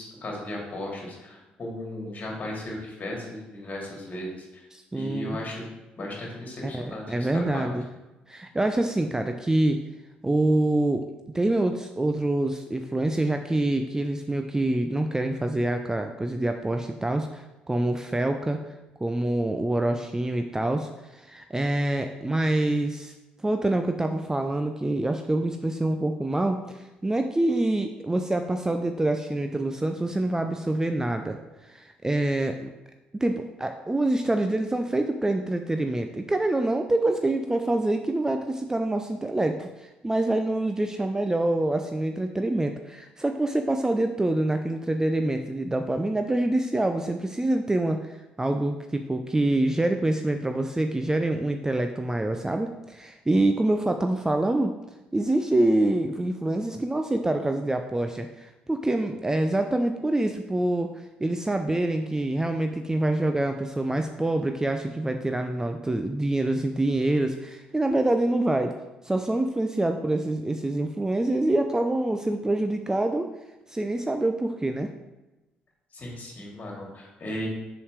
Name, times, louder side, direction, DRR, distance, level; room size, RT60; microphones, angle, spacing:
voice 1, 0.0-4.7 4.9-5.7 6.0-7.7 75.9-77.5, left 1 dB, 35° left, -2 dB, 2.7 m, -36 dB
voice 2, 4.7-5.4 6.6-7.8 8.3-9.8 10.2-11.1 11.3-18.6 19.0-23.1 23.4-32.7 33.1-54.7 55.1-68.7 69.0-73.3 73.7-74.9, right 1 dB, 15° right, 6 dB, 0.5 m, -26 dB
7.0 x 5.1 x 4.8 m, 1.0 s
figure-of-eight pair, 45°, 4 cm